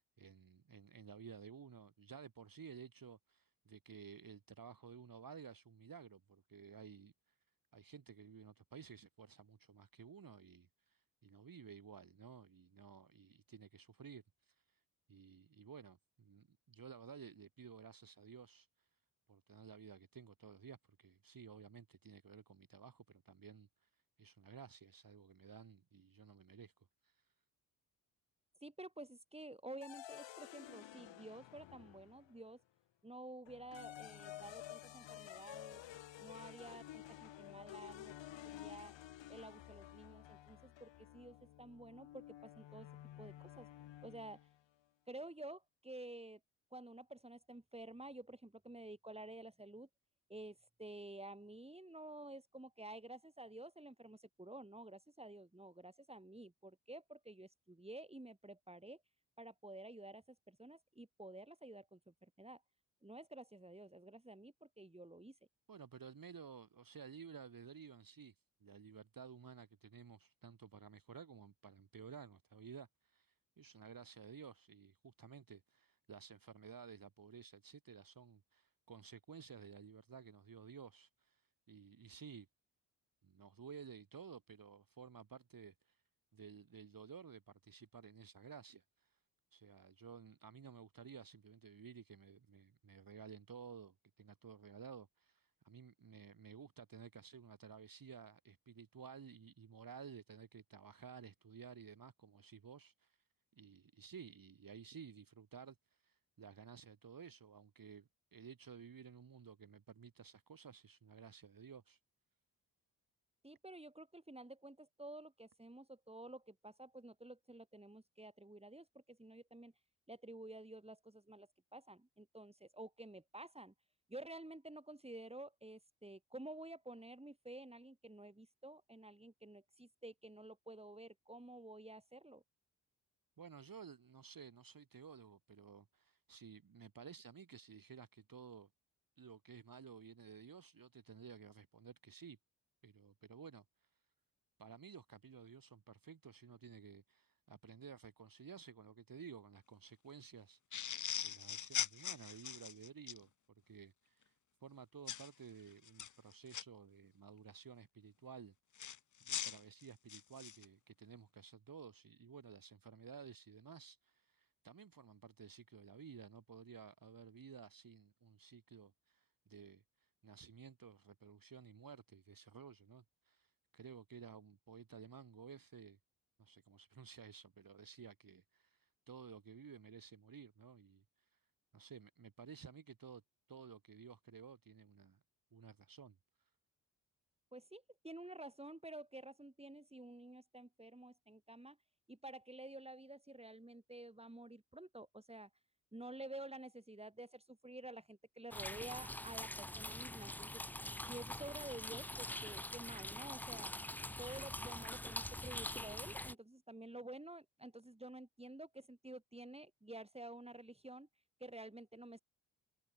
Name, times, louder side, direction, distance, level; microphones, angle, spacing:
voice 1, 0.2-7.1 7.7-14.6 15.1-18.7 19.3-23.9 24.2-26.7 27.0-27.2 65.7-68.3 68.6-81.4 81.7-82.5 83.2-86.0 86.3-89.1 89.5-103.2 103.6-105.8 106.0-112.0 133.4-138.7 139.2-142.4 142.8-143.6 144.6-150.6 151.2-153.3 153.7-154.3 154.6-158.5 159.2-169.8 170.2-176.0 176.4-181.0 181.7-183.2 183.5-185.2 185.5-186.2, right 7 dB, 50° right, 2.4 m, -55 dB
voice 2, 28.6-32.6 33.0-35.8 36.2-38.2 38.4-38.9 39.3-42.9 43.2-43.7 44.0-44.4 45.1-46.4 46.7-49.9 50.3-59.0 59.4-62.6 63.0-65.3 113.4-119.7 120.1-123.7 124.1-132.4 187.5-191.8 192.1-195.5 195.9-200.6 201.0-203.8 204.2-211.1 211.4-212.2, right 2 dB, 15° right, 4.6 m, -51 dB
sound 1, 29.8-32.4 33.5-44.6, left 12 dB, 75° left, 2.7 m, -53 dB
sound 2, 150.7-153.2 155.1-155.3 155.8-156.6 158.8-160.6, left 9 dB, 40° left, 0.8 m, -41 dB
sound 3, 198.5-206.3, left 1 dB, 5° left, 0.7 m, -44 dB
supercardioid pair, 45°, 44 cm